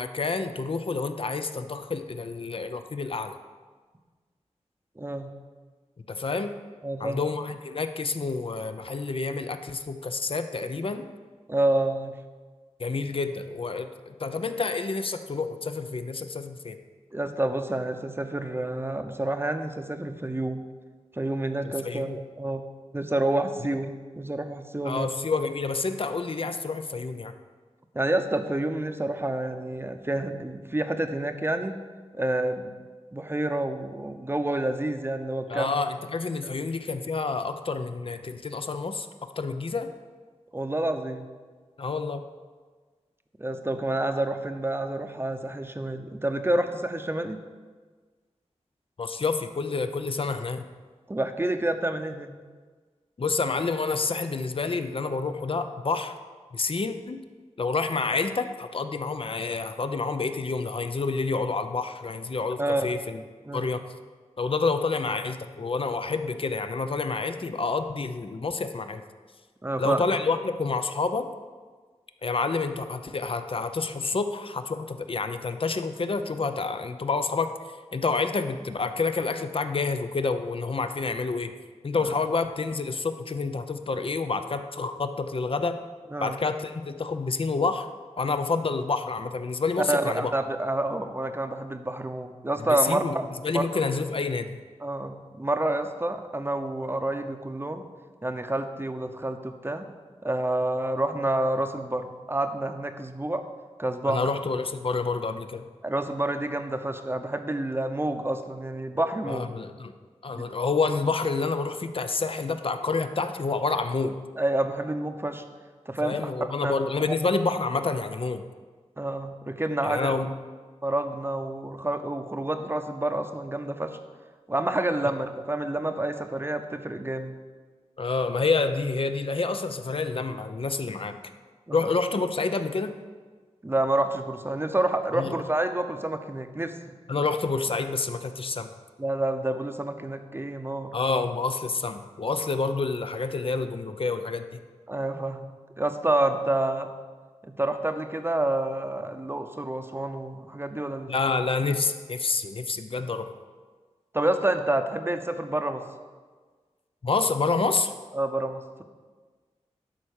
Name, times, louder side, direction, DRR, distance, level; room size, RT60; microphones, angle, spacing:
voice 1, 0.0-3.4 6.1-6.5 7.0-11.1 12.8-16.8 21.8-22.2 24.8-27.3 35.5-39.1 39.4-39.9 41.8-42.2 49.0-50.7 53.2-56.1 56.5-57.2 57.6-63.2 63.5-63.8 64.4-69.0 69.8-71.3 72.2-77.5 77.9-81.5 81.8-85.7 86.2-87.9 88.2-90.3 92.7-93.2 93.4-94.6 104.1-105.6 109.3-109.9 110.2-114.2 116.0-118.4 119.8-120.3 128.0-131.2 131.7-132.9 135.1-135.4 137.1-138.7 140.9-144.6 151.1-153.3 157.0-157.9, left 4 dB, 50° left, 9 dB, 0.7 m, -28 dB
voice 2, 5.0-5.3 6.8-7.2 11.5-12.1 17.1-20.6 21.1-22.6 22.9-25.1 27.9-31.8 32.1-32.7 33.1-35.7 40.5-41.3 43.4-47.4 51.1-52.3 62.6-62.9 63.4-63.7 69.6-70.0 82.0-82.1 86.1-86.4 89.8-93.2 93.5-93.8 94.8-97.8 98.2-99.9 100.2-103.4 103.8-104.3 105.8-109.5 110.3-110.4 114.4-115.4 115.9-116.7 119.0-120.1 120.8-124.0 124.5-127.4 131.7-131.8 133.6-137.0 139.0-140.9 144.9-146.9 147.4-151.1 154.1-155.8 158.1-158.8, right 1 dB, 20° right, 7 dB, 0.8 m, -28 dB
11.5 x 4.4 x 6.5 m, 1.4 s
wide cardioid pair, 65°, 12 cm